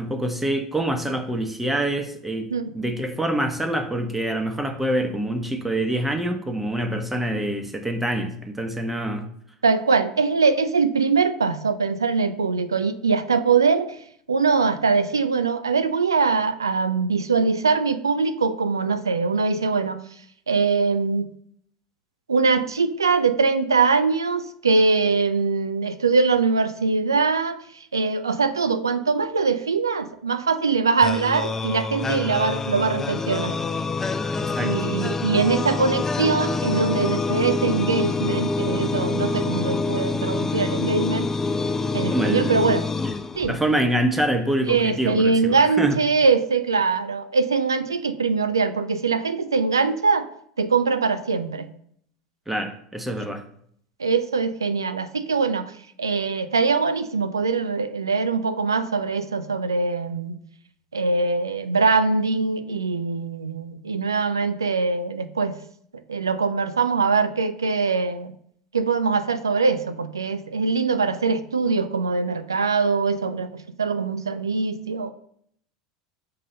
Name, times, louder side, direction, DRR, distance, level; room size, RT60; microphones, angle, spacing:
voice 1, 0.0-2.5 2.7-9.3 34.3-34.8 42.1-42.6 43.0-43.1 43.5-46.0 52.5-53.4, right 1 dB, 5° right, 6 dB, 0.9 m, -25 dB
voice 2, 9.6-14.0 14.3-20.0 20.5-21.3 22.3-27.6 27.9-33.6 34.6-41.3 41.9-42.8 43.4-43.6 44.7-50.3 50.6-51.7 54.0-55.7 56.0-60.4 60.9-65.5 66.1-68.3 68.7-73.5 73.8-75.1, right 4 dB, 85° right, 11 dB, 0.4 m, -22 dB
sound 1, 31.0-43.9, left 3 dB, 20° left, 0.3 m, -26 dB
5.6 x 3.8 x 5.1 m, 0.65 s
figure-of-eight pair, 75°, 2 cm